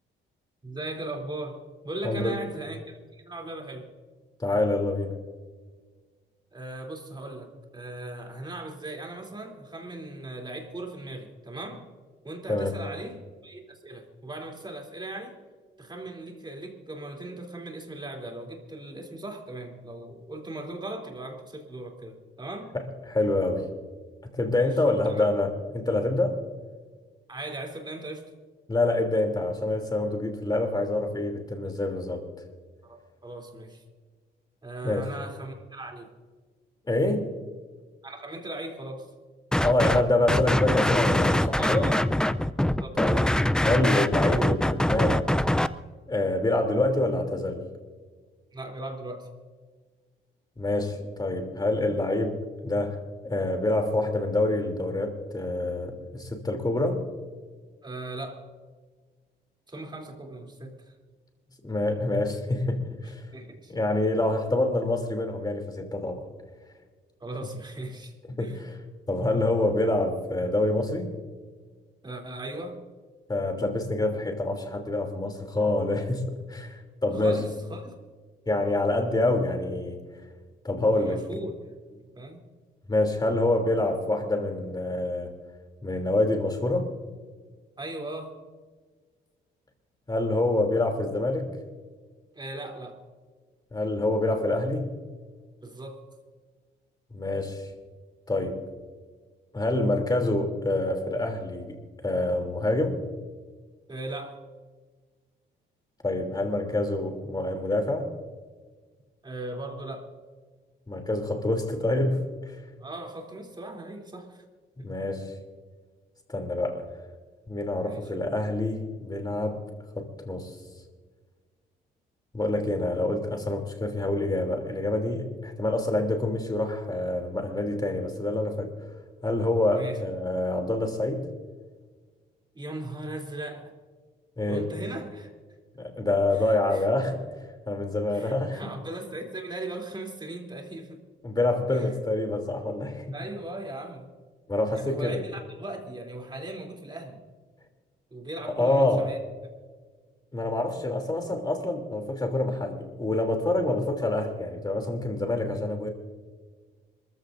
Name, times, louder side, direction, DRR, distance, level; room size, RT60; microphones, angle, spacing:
voice 1, 0.6-3.9 6.5-11.9 12.2-15.4 15.8-22.7 24.6-25.2 27.3-28.3 32.8-33.8 34.6-36.1 38.0-39.1 41.6-41.9 42.8-43.2 48.5-49.3 57.8-58.5 59.7-60.9 63.0-63.7 67.2-68.1 68.4-68.6 72.0-72.8 77.1-77.9 80.9-81.5 81.9-82.4 87.8-88.4 92.3-93.0 95.6-96.1 103.9-104.4 109.2-110.1 112.8-114.4 114.8-114.9 117.8-118.1 129.7-130.0 132.5-133.7 134.5-135.3 136.4-136.9 138.1-141.0 141.7-141.9 143.1-144.1 144.7-147.2 148.1-149.2, right 2 dB, 20° right, 2 dB, 3.3 m, -38 dB
voice 2, 4.4-5.2 12.5-12.8 23.1-23.7 24.3-26.4 28.7-32.2 34.8-35.0 36.9-37.3 39.6-42.0 43.0-43.2 43.6-45.3 46.1-47.7 50.6-53.0 53.2-57.0 61.6-63.2 63.7-66.2 68.3-68.7 69.1-71.1 73.3-76.7 77.0-77.4 78.5-80.0 80.6-81.3 82.9-85.3 85.8-86.9 90.1-91.5 93.7-94.9 97.1-97.7 98.3-98.6 99.5-101.8 102.0-103.0 106.0-108.1 110.9-112.2 114.8-115.3 116.3-116.8 117.5-119.6 119.9-120.5 122.3-128.7 129.2-131.3 134.4-134.7 135.8-137.2 137.7-138.8 141.2-143.1 144.5-145.2 148.6-149.1 150.3-155.9, left 2 dB, 20° left, 4 dB, 3.1 m, -26 dB
sound 1, 39.5-40.0 40.3-45.7, left 1 dB, 5° left, 0.5 m, -23 dB
26.5 x 15.0 x 2.7 m, 1.5 s
cardioid pair, 90°, 20 cm